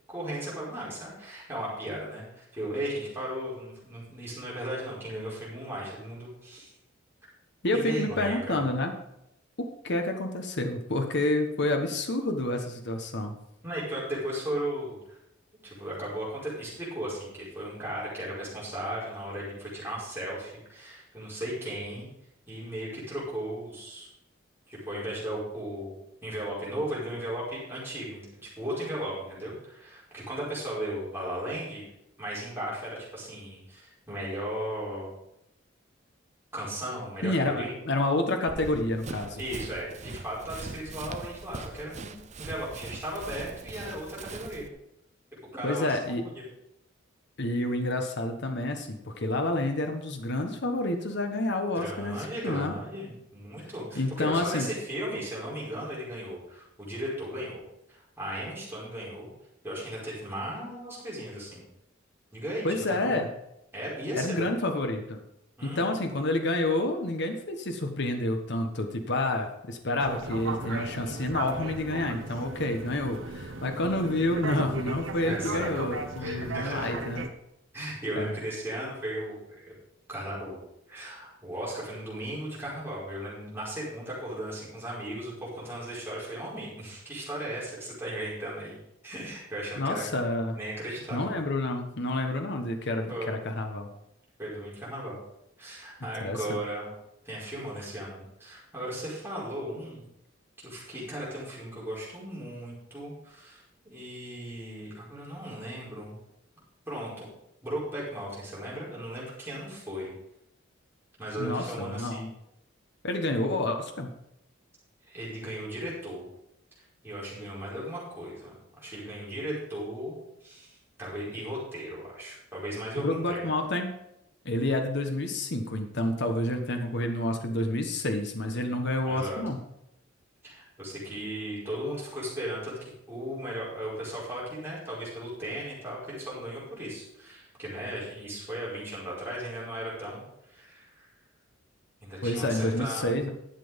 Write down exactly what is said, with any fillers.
correndo você apaga o nave, sabe? É uma piada, né? Tipo, ei, a gente parou, não- não- isso não é verdade não, quem ganhou foi Moonlight, todo mundo E eu tem fico me vergonha, cara. perguntando, né? O que é que aconteceu? Porque foi absurdo essa situação. Não, e pior que depois foram, tipo, acabou acontecendo, explicou assim, que foi um cara que era o responsável, na hora ele foi tirar uma selfie, eu não sei quem, e meio que trocou os, tipo, ao invés de dar o, o envelope novo, ele deu o envelope antigo, tipo, outro envelope, entendeu? Porque quando a pessoa leu La La Land, mais embaixo era tipo assim, melhor canção, melhor Sim, era, filme. era uma outra categoria, no caso. Isso, é. De fato estava escrito La La Land lá, só que era um envelope que já estava aberto e era outra categoria. Tipo, o cara Pois lá se é, e, confundiu. e o engraçado também é assim, porque La La Land era um dos grandes favoritos a ganhar o Oscar nesse Grande, ano, né? grande. Muito. Porque Então, só nesse assim, filme, se eu não me engano, ele ganhou. O diretor ganhou. A Emma Stone ganhou. Eu acho que ainda teve mais umas coisinhas assim. Diga aí, você pois tá falando. é, É, ia era um ser, grande né? favorito. Então, Uhum. assim, quando ele ganhou, ninguém se surpreendeu tanto. Tipo, ah, esperava que ele teria uma chance enorme de ganhar. Então, ok, ganhou. Mas quando viu, não, não foi ele que ganhou. Foi o Moonlight, né? E eu lembro que É. nesse ano foi o, o carnaval. O Oscar foi no domingo de carnaval. Eu lembro na segunda acordando assim com os amigos, o povo contando as histórias. Eu falei, homem, que história é essa que você tá inventando aí? Eu achando que era Nossa, nem não acreditava. lembro não. Não lembro não de que era, que era Foi, carnaval. foi domingo de carnaval. Interessante. Agora, tem filme nesse ano. Agora você falou um que eu fiquei, cara, tem um filme que eu gosto muito e agora eu não lembro. Pronto, Brokeback Mountain, você lembra? Eu não lembro que ano foi, mas eu lembro que foi um Nossa, ano assim. não. Ele ganhou o Oscar? Ele ganhou o diretor. E eu acho que ganhou mais alguma coisa. Acho que ele ganhou diretor, talvez, e roteiro, eu acho. Talvez mais algum Brokeback prêmio. Mountain, ele é de dois mil e cinco, então talvez ele tenha concorrido no Oscar de dois mil e seis, mas ele não ganhou o Oscar, Exato. não. Eu sei que todo mundo ficou esperando, tanto que o melhor, o pessoal fala que, né, talvez pelo Temer e tal, que ele só não ganhou por isso. Porque, né, isso foi há vinte anos atrás, ainda não era tão, ainda tinha Pois uma é, em certa, dois mil e seis.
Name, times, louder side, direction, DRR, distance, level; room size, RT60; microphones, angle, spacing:
voice 1, 0.1-6.7 7.7-8.6 13.6-15.2 15.6-22.1 22.5-24.1 24.7-25.9 26.2-31.8 32.2-35.1 36.5-37.8 39.4-44.7 45.5-46.0 46.2-46.5 51.7-57.6 57.9-59.3 59.6-61.7 62.3-63.2 63.7-64.4 65.6-66.1 75.2-75.7 76.2-76.9 77.7-79.4 80.1-80.6 80.9-88.8 89.0-90.1 90.5-91.3 93.1-93.3 94.4-95.2 95.6-96.9 97.2-100.0 100.6-103.6 103.9-106.2 106.9-107.3 107.6-110.1 111.2-112.2 113.3-113.5 115.1-116.2 117.0-120.2 120.4-123.5 129.0-129.4 130.4-141.1 142.0-143.1, right 1 dB, 10° right, -7 dB, 5.1 m, -36 dB
voice 2, 7.6-8.9 9.6-13.3 37.2-39.4 45.6-46.2 47.4-52.7 54.0-54.7 62.6-63.3 64.1-65.2 65.6-77.3 78.1-78.3 89.8-90.6 91.1-93.9 96.2-96.6 111.4-112.3 113.0-114.1 123.0-123.9 124.4-129.6 142.2-143.3, left 1 dB, 60° left, 5 dB, 1.3 m, -29 dB
Run, 38.5-44.7, right 3 dB, 35° right, 0.7 m, -41 dB
Landing sounds and Taxi messages, 70.0-77.3, right 2 dB, 75° right, 1.2 m, -36 dB
12.0 x 7.8 x 5.2 m, 0.81 s
head